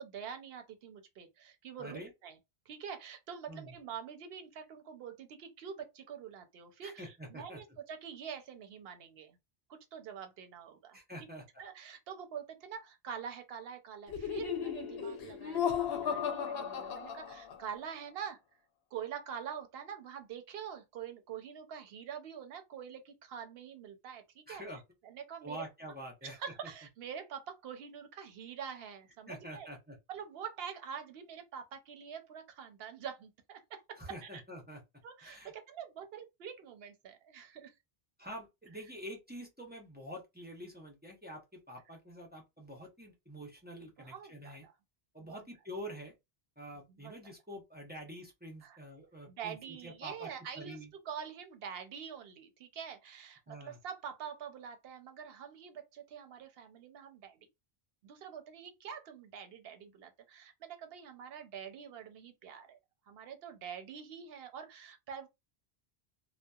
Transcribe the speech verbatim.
को दया नहीं आती थी मुझ पे कि वो रुक अरे! जाएँ, ठीक है? तो मतलब हुँ। मेरी मामी जी भी इनफैक्ट उनको बोलती थी कि क्यों बच्ची को रुलाते हो? फिर मैंने सोचा कि ये ऐसे नहीं मानेंगे, कुछ तो जवाब देना होगा, ठीक है? तो वो बोलते थे ना काला है, काला है, काला है, फिर मैंने दिमाग लगाया, दिमाग लगाया तो मैंने बोला, मैंने कहा काला है ना, कोयला काला होता है ना, वहाँ देखे हो? कोहि कोहिनूर का हीरा भी हो ना कोयले की खान में ही मिलता है, ठीक है? मैंने कहा मेरे वाह! क्या बात है। मेरे पापा कोहिनूर का हीरा है, समझ गए? मतलब वो टैग आज भी मेरे पापा के लिए पूरा खानदान जानता है। तो तो कहते हैं ना बहुत सारे स्वीट मोमेंट्स हैं। हाँ, देखिए एक चीज़ तो मैं बहुत क्लियरली समझ गया कि आपके पापा के साथ आपका बहुत ही इमोशनल बहुत कनेक्शन है ज़्यादा, और बहुत बहुत ही ज़्यादा, प्योर है। अ, यू नो बहुत ज़्यादा। जिसको अ, डैडीज़ प्रिंस अ अ, डैडी प्रिंसेस या पापा ये की आई परी। Used to call him daddy only, ठीक है? मतलब हाँ, सब पापा-वापा बुलाते हैं मगर हम ही बच्चे थे हमारे फैमिली में हम डैडी। दूसरे बोलते थे ये क्या तुम डैडी डैडी बुलाते हो? मैंने कहा भाई हमारा डैडी वर्ड में ही प्यार है। हमारे तो डैडी ही हैं और प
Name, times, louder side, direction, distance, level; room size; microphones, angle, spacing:
voice 1, 0.0-2.4 2.7-9.4 9.7-11.0 11.6-18.4 18.9-24.6 25.0-25.6 26.2-29.7 30.1-34.4 35.0-37.8 44.0-44.7 45.3-45.4 47.0-47.1 48.6-48.8 49.3-50.8 51.1-57.5 58.0-62.8 63.1-65.3, right 7 dB, 70° right, 0.8 m, -45 dB
voice 2, 1.8-2.1 3.5-3.7 6.8-7.6 10.9-11.4 24.5-24.8 25.4-26.4 29.3-30.0 34.0-34.8 35.2-35.5 38.2-41.4 41.7-44.6 45.1-46.1 46.6-50.3 50.6-50.9 53.5-53.8, equal, 10° right, 0.6 m, -46 dB
Laughter, 14.1-17.8, left 8 dB, 70° left, 0.8 m, -35 dB
2.7 x 2.1 x 2.2 m
omnidirectional pair, 1.1 m